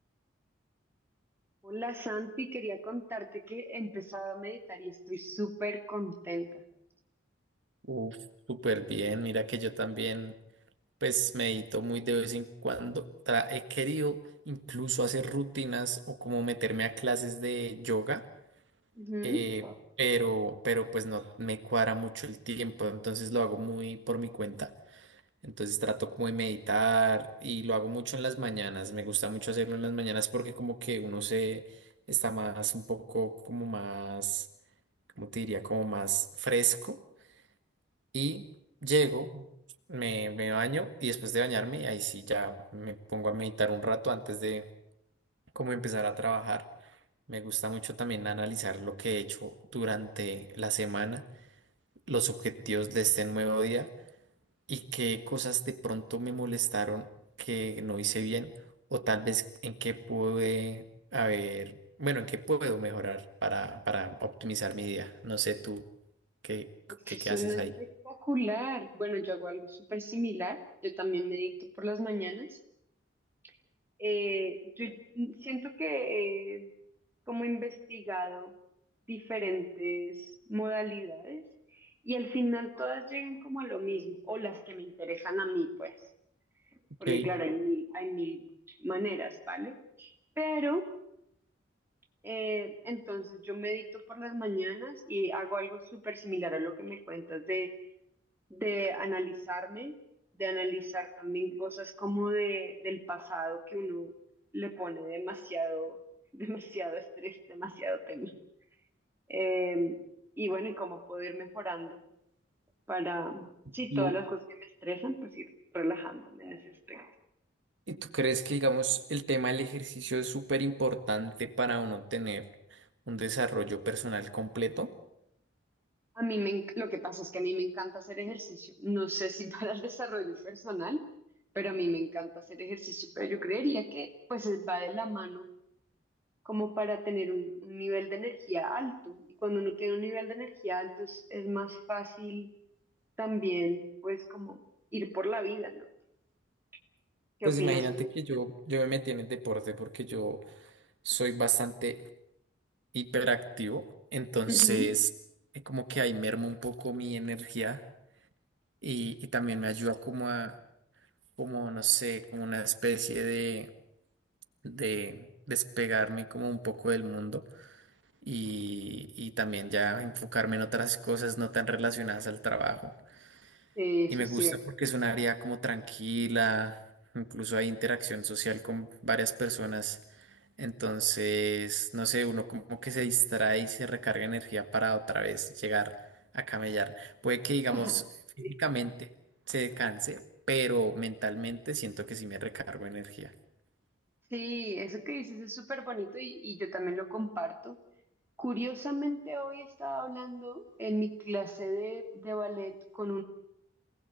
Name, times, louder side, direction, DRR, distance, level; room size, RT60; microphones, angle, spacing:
voice 1, 1.6-6.6 19.0-19.7 67.1-72.5 74.0-76.7 77.3-78.5 79.1-81.4 81.7-85.9 87.0-88.5 88.8-90.9 92.2-97.7 98.5-99.9 100.4-104.1 104.5-106.0 106.3-108.3 109.3-110.0 110.4-112.0 112.9-115.5 115.7-117.1 126.2-131.0 131.5-135.5 136.4-142.5 143.2-144.6 144.9-145.8 147.4-148.1 154.5-154.9 173.8-174.6 187.7-188.0 188.4-188.6 194.3-197.7 198.4-203.2, right 1 dB, 10° right, 3 dB, 2.8 m, -35 dB
voice 2, 8.5-10.3 11.0-14.2 14.5-18.2 19.2-19.6 20.0-25.1 25.4-31.6 32.1-34.5 35.2-37.0 38.1-38.4 38.8-39.5 39.9-44.7 45.6-46.7 47.3-51.2 52.1-53.9 54.7-57.1 57.4-58.5 58.9-60.8 61.1-65.8 66.4-66.7 67.1-67.7 87.1-87.3 113.9-114.2 117.9-125.0 147.4-150.7 151.1-152.0 152.9-155.1 155.5-157.8 158.8-160.6 161.4-163.7 164.6-167.8 168.2-173.5 174.1-176.8 177.1-180.3 180.6-186.0 186.3-188.1 188.4-189.1 189.5-190.2 190.5-193.3, right 4 dB, 80° right, 9 dB, 1.8 m, -32 dB
27.5 x 20.0 x 8.4 m, 0.76 s
head